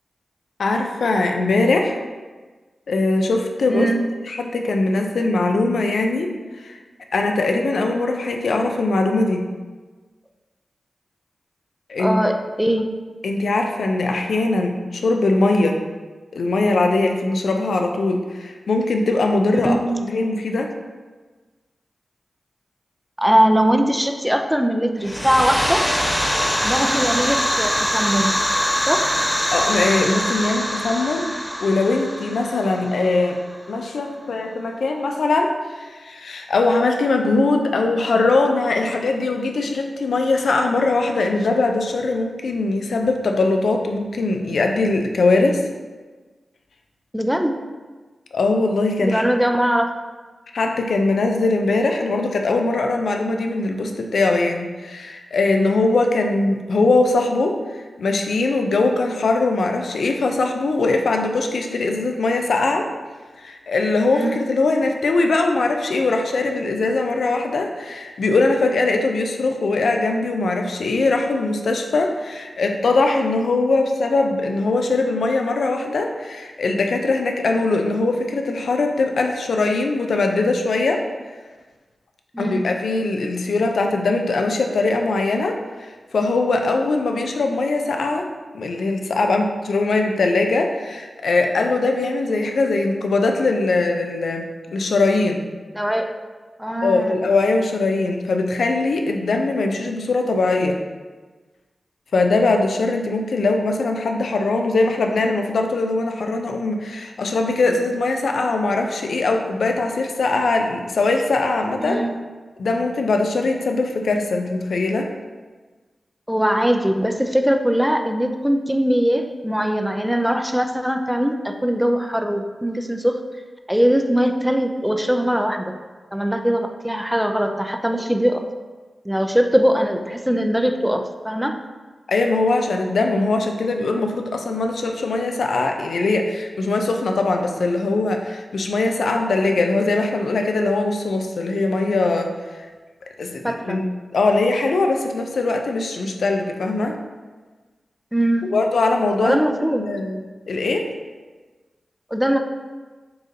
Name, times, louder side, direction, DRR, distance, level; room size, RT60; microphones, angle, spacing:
voice 1, 0.6-2.0 2.9-3.9 4.3-6.8 7.1-9.5 11.9-12.2 13.2-15.8 16.3-20.7 29.5-31.3 31.6-33.4 33.7-45.6 48.3-49.2 50.5-62.9 63.4-81.1 82.4-88.3 88.5-95.4 96.8-100.8 102.1-112.0 112.6-115.1 132.1-142.7 143.2-143.9 144.1-147.0 148.5-150.2 150.5-150.9, left 3 dB, 80° left, 4 dB, 0.4 m, -21 dB
voice 2, 3.7-4.0 12.0-12.9 19.6-20.1 23.2-25.8 26.6-28.4 28.9-29.1 47.1-47.5 49.0-49.9 64.1-64.4 82.3-82.7 95.7-96.1 96.6-97.1 111.8-112.2 116.3-123.2 123.7-125.7 126.1-128.4 129.0-131.6 143.4-143.8 148.1-148.6 149.2-149.9 152.1-152.4, equal, 5° right, 5 dB, 0.4 m, -21 dB
sound 1, 25.0-33.6, equal, 15° left, 1.2 m, -23 dB
6.8 x 2.5 x 2.7 m, 1.3 s
cardioid pair, 40°, 0 cm